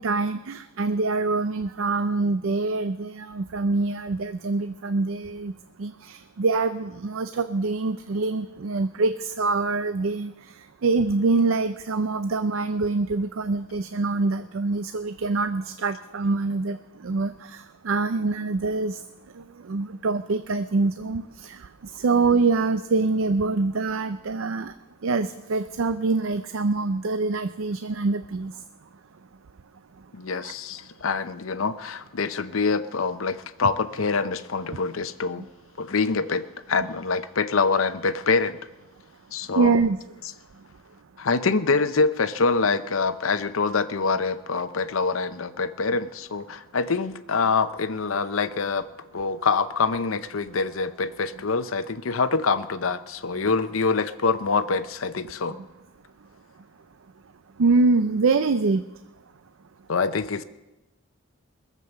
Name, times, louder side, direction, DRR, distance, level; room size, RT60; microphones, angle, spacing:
voice 1, 0.0-5.5 5.8-10.3 10.8-19.0 19.4-24.7 25.0-28.5 30.4-30.5 35.4-35.5 36.7-36.8 39.5-40.0 57.6-58.8, right 3 dB, 85° right, 11 dB, 0.5 m, -25 dB
voice 2, 30.1-35.4 35.8-38.6 39.3-39.8 40.2-40.3 41.2-48.9 49.1-55.6 59.9-60.4, left 4 dB, 90° left, 12 dB, 0.7 m, -25 dB
21.0 x 7.6 x 6.7 m, 1.0 s
head